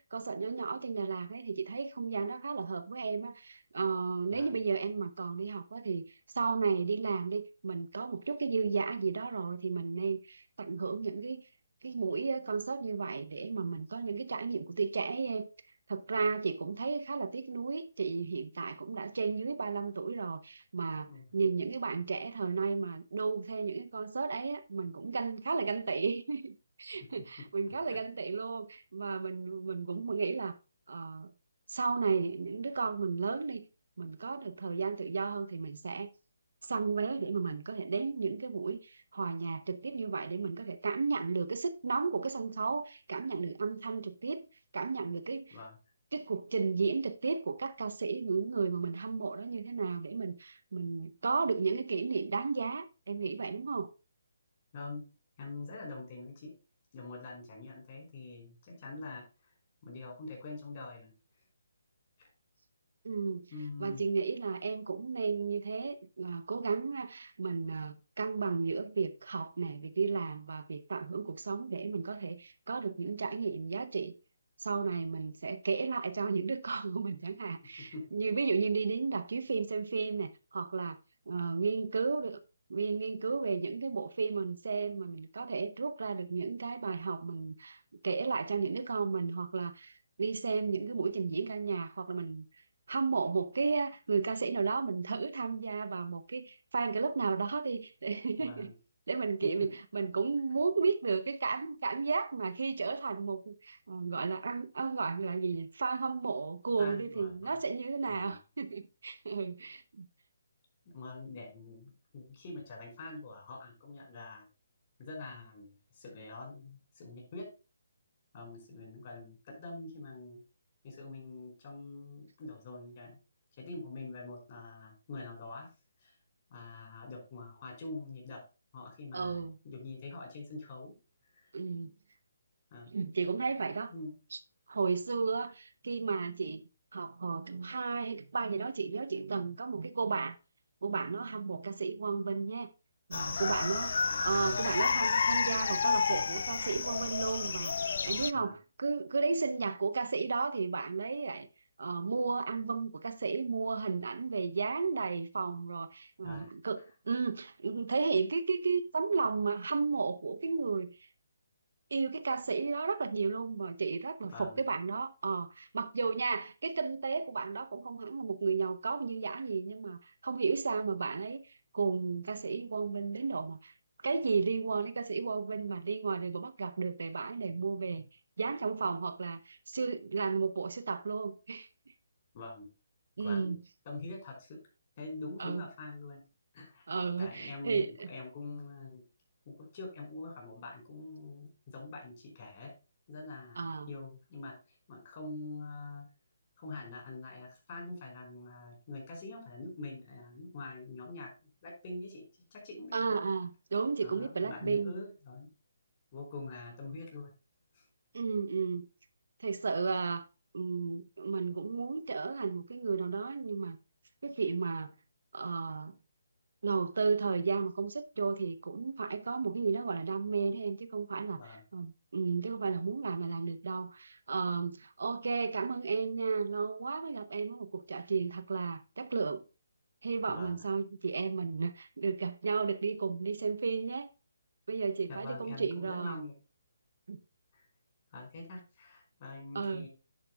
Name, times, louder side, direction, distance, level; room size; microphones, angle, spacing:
voice 1, 0.0-6.1 6.3-11.4 11.8-15.5 15.9-30.6 30.9-31.3 31.7-33.6 34.0-36.1 36.6-44.4 44.7-45.6 46.1-53.9 63.0-63.5 63.8-74.1 74.6-81.0 81.3-82.4 82.7-92.5 92.9-98.7 99.1-110.1 129.1-129.6 131.5-131.9 132.9-133.9 134.7-140.4 140.8-142.7 143.1-143.9 144.2-151.5 151.8-160.9 161.9-173.7 174.0-178.0 178.4-181.7 183.2-183.6 185.4-185.6 186.9-188.1 193.6-193.9 202.9-205.0 208.1-208.9 209.4-210.3 210.5-213.8 214.2-214.9 215.3-216.0 216.6-229.4 230.0-234.1 234.7-236.2 237.1-237.2 239.5-239.9, right 4 dB, 75° right, 0.8 m, -33 dB
voice 2, 27.4-28.0 45.5-45.7 54.7-55.0 55.4-56.5 56.9-59.2 59.8-61.1 63.5-64.0 77.8-78.3 98.4-98.7 99.4-99.7 106.8-107.3 108.1-108.4 110.8-114.5 115.0-117.5 118.3-120.4 120.8-123.2 123.6-125.7 126.0-126.1 126.5-128.4 128.7-130.9 131.3-131.5 132.7-132.9 133.9-134.1 143.4-143.6 144.1-144.8 148.3-148.5 156.2-156.5 164.3-164.6 182.3-182.7 183.2-183.5 183.8-184.6 185.0-186.2 186.5-186.8 187.2-189.0 189.4-192.7 193.1-193.6 193.9-194.5 194.9-196.0 196.6-202.2 202.5-203.2 204.0-205.5 206.1-207.3 207.7-207.8 221.3-221.6 230.3-230.6 235.1-236.3 237.5-237.6 238.1-239.9, left 2 dB, 40° left, 5.0 m, -45 dB
sound 1, 143.1-148.3, left 5 dB, 60° left, 0.3 m, -31 dB
10.5 x 4.9 x 3.3 m
hypercardioid pair, 160°, 0 cm